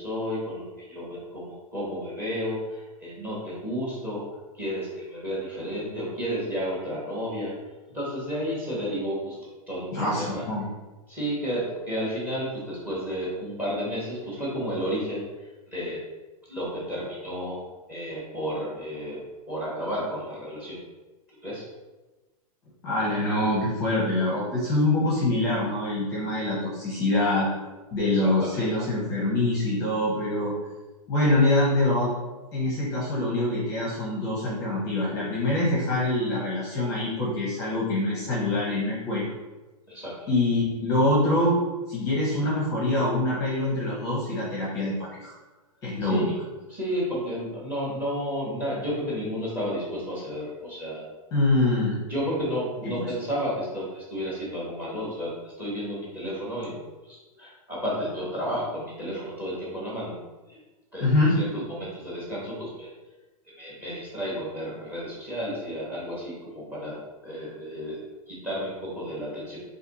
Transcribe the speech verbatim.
soy, con lo que yo ve cómo cómo me veo, eh, no te gusto, quieres que me vea diferente o quieres ya otra novia. Entonces de ahí se derivó justo todo este Aso, tema. no. Sí, que que al final, pues, después de un par de meses, pues, fue como el origen de lo que terminó, eh, por, eh, por acabar con la relación, ¿ves? Ala, no, qué fuerte. ¿No? Eso es un poco similar, ¿no? El tema de la toxicidad, de los celos Exactamente. enfermizos y todo, pero bueno, ya de verdad, en ese caso lo único que queda son dos alternativas. La primera es dejar la relación ahí porque es algo que no es saludable, no es bueno. Exacto. Y lo otro, si quieres una mejoría o un arreglo entre los dos, ir a terapia de pareja. Es lo Sí, único. sí, porque no no na yo creo que ninguno estaba dispuesto a ceder, o sea, Mm, yo porque no y no pues. pensaba que esto estuviera haciendo algo malo, o sea, estoy viendo mi teléfono y, pues, aparte yo trabajo con mi teléfono todo el tiempo en la mano, y en Ujú. ciertos momentos de descanso, pues, me me me distraigo en ver redes sociales y a algo así como para, eh eh, quitarme un poco de la atención.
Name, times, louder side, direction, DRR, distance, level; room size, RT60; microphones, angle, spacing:
voice 1, 0.0-4.2 4.5-7.6 7.9-9.4 9.7-10.5 11.1-16.0 16.5-17.6 17.9-20.8 21.3-21.7 28.0-28.7 39.9-40.3 46.0-46.3 46.7-51.1 52.1-56.8 57.0-60.2 60.5-60.6 60.9-62.9 63.4-69.6, equal, 10° right, -5 dB, 1.0 m, -32 dB
voice 2, 9.9-10.7 22.8-27.5 27.9-30.5 31.1-32.1 32.5-39.3 40.3-41.6 41.9-45.3 45.8-46.3 51.3-52.0 52.8-53.1 61.0-61.4, left 2 dB, 15° left, -6 dB, 0.8 m, -25 dB
4.2 x 2.6 x 4.0 m, 1.2 s
supercardioid pair, 175°, 19 cm